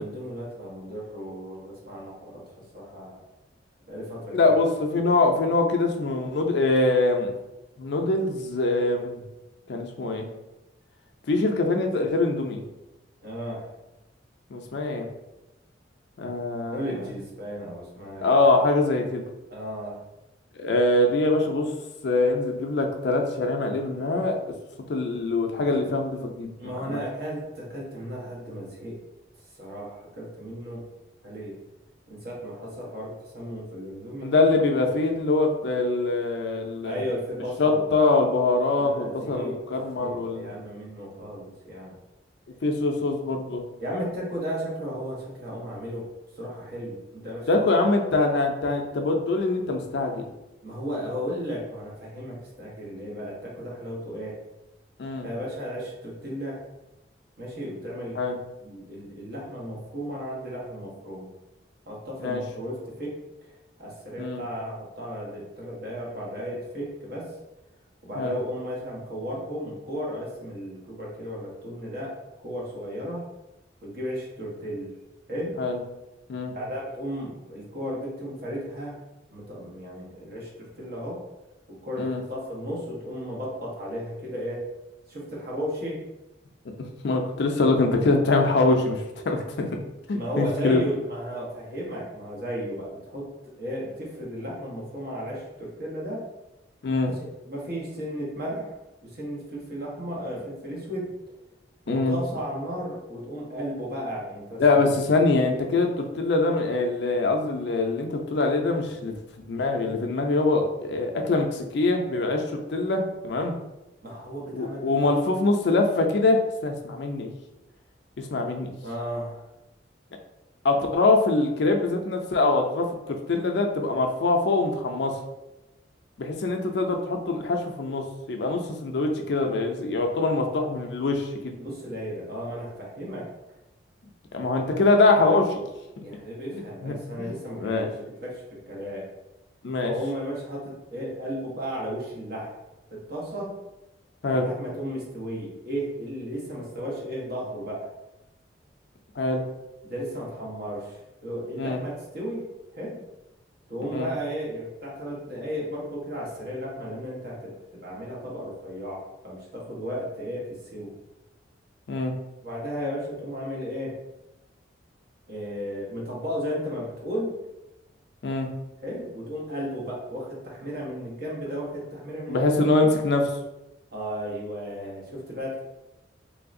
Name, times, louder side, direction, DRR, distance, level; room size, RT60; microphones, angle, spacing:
voice 1, 0.0-2.4 2.7-3.2 3.9-4.6 4.9-5.1 13.2-13.7 16.7-18.3 19.5-20.0 26.6-29.0 29.5-30.8 31.2-31.6 32.1-34.3 36.8-38.1 38.8-41.9 43.8-46.1 46.4-47.5 50.6-54.4 55.2-56.6 57.4-58.2 58.6-61.3 61.9-63.2 63.8-67.3 68.0-72.1 72.4-73.2 73.8-75.0 75.3-75.6 76.5-79.0 79.3-81.2 81.7-84.6 85.1-86.0 90.1-93.3 93.6-96.3 97.1-101.1 101.8-104.6 114.0-115.2 118.8-119.4 131.6-133.3 136.0-139.1 139.8-142.5 142.9-143.5 144.3-147.9 149.8-152.5 152.7-153.0 153.7-160.9 162.4-163.9 165.3-167.4 168.8-172.9 173.9-175.6, equal, 55° right, -4 dB, 0.9 m, -34 dB
voice 2, 4.3-7.3 7.8-9.2 9.7-10.3 11.3-12.6 14.5-15.1 16.2-17.0 18.2-19.2 20.6-21.7 22.0-24.4 24.9-26.5 26.8-27.0 34.2-37.0 37.6-40.5 42.6-43.6 47.5-50.3 55.0-55.3 58.2-58.4 62.2-62.4 64.2-64.4 68.2-68.4 75.6-75.8 76.3-76.5 82.0-82.2 87.0-89.8 90.1-90.9 96.8-97.1 101.9-102.2 104.6-109.1 109.5-113.5 114.5-117.3 118.2-118.7 120.6-125.2 126.2-131.6 134.3-135.6 136.0-136.1 136.5-137.9 139.6-139.9 144.2-144.5 149.2-149.4 151.6-151.8 153.9-154.1 161.9-162.1 168.2-168.5 172.3-173.3, left 3 dB, 60° left, 3 dB, 0.4 m, -24 dB
3.1 x 2.7 x 2.5 m, 0.96 s
head